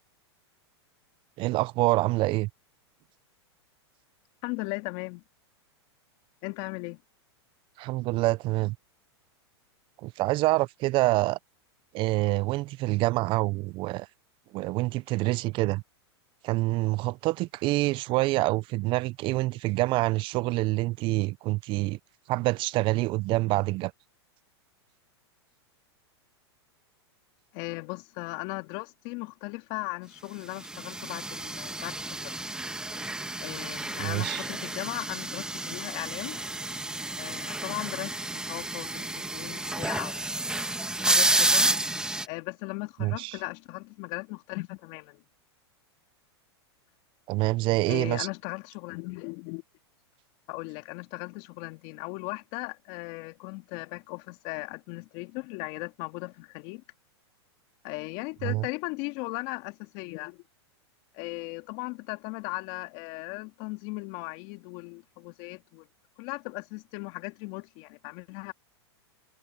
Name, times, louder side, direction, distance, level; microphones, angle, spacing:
voice 1, 1.4-2.5 7.8-8.8 10.0-11.4 11.9-14.1 14.5-15.8 16.4-22.0 22.3-23.9 34.0-34.4 43.0-43.4 47.3-48.3 58.4-58.7, right 20 dB, 35° right, 0.4 m, -26 dB
voice 2, 4.4-5.2 6.4-7.0 27.5-32.3 33.4-36.4 37.2-40.2 41.1-41.7 42.3-45.2 47.9-49.6 50.5-56.8 57.8-60.4 61.1-65.9 66.2-68.5, left 25 dB, 50° left, 2.3 m, -37 dB
sound 1, 30.6-42.2, right 2 dB, 5° right, 1.6 m, -30 dB
hypercardioid pair, 120°, 14 cm